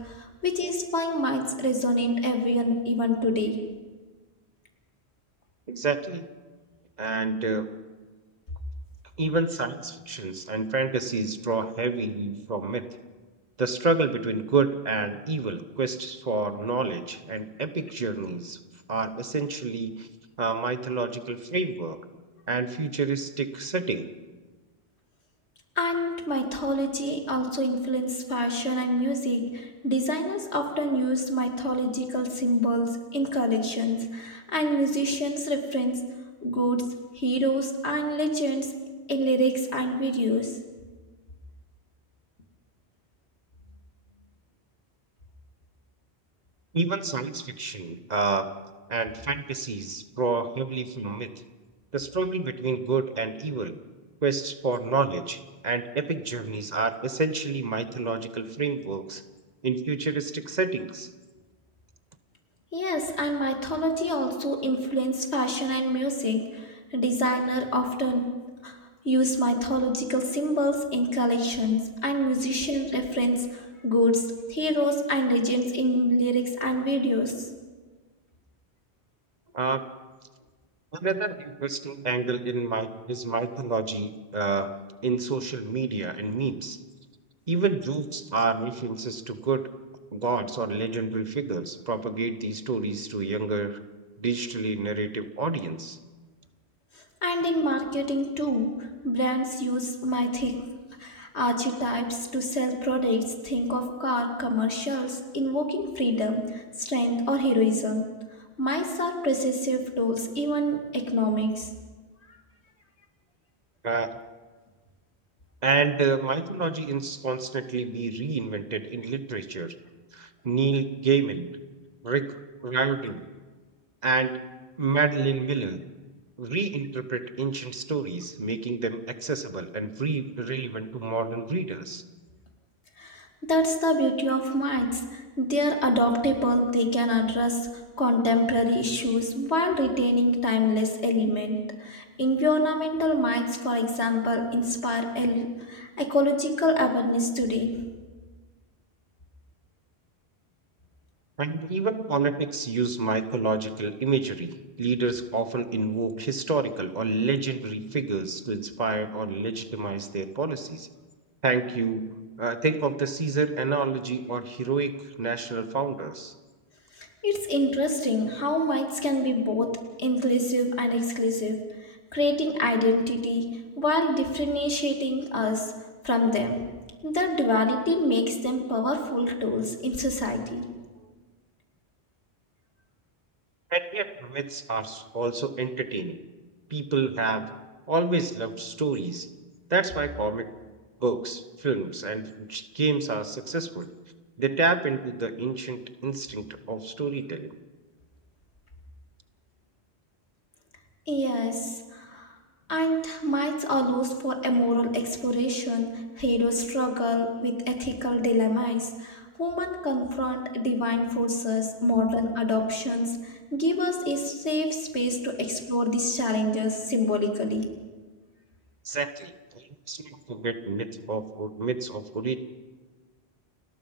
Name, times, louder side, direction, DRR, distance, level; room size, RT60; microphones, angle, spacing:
voice 1, 0.0-3.6 25.8-36.0 36.4-36.8 37.2-38.7 39.1-40.6 62.7-68.3 68.6-68.8 69.0-77.5 97.2-100.6 101.0-108.0 108.6-111.7 133.0-147.7 167.0-169.7 170.0-175.7 176.0-176.6 177.0-180.7 201.1-202.3 202.7-217.7, equal, 90° left, 4 dB, 2.8 m, -26 dB
voice 2, 5.7-6.2 7.0-7.8 9.2-12.8 13.6-18.6 18.9-20.1 20.4-22.0 22.5-24.1 46.7-48.5 48.9-51.3 51.9-53.8 54.2-59.2 59.6-61.1 79.5-80.0 80.9-86.8 87.5-89.7 90.1-93.8 94.2-96.0 113.8-114.2 115.6-119.7 120.1-121.5 122.0-123.3 124.0-124.5 124.8-125.8 126.4-132.0 151.4-160.9 161.4-166.3 183.7-186.2 186.7-187.5 187.9-189.3 189.7-190.5 191.0-193.9 194.4-197.6 218.8-222.4, right 4 dB, 40° right, 10 dB, 1.1 m, -28 dB
29.5 x 20.5 x 5.6 m, 1.3 s
omnidirectional pair, 1.1 m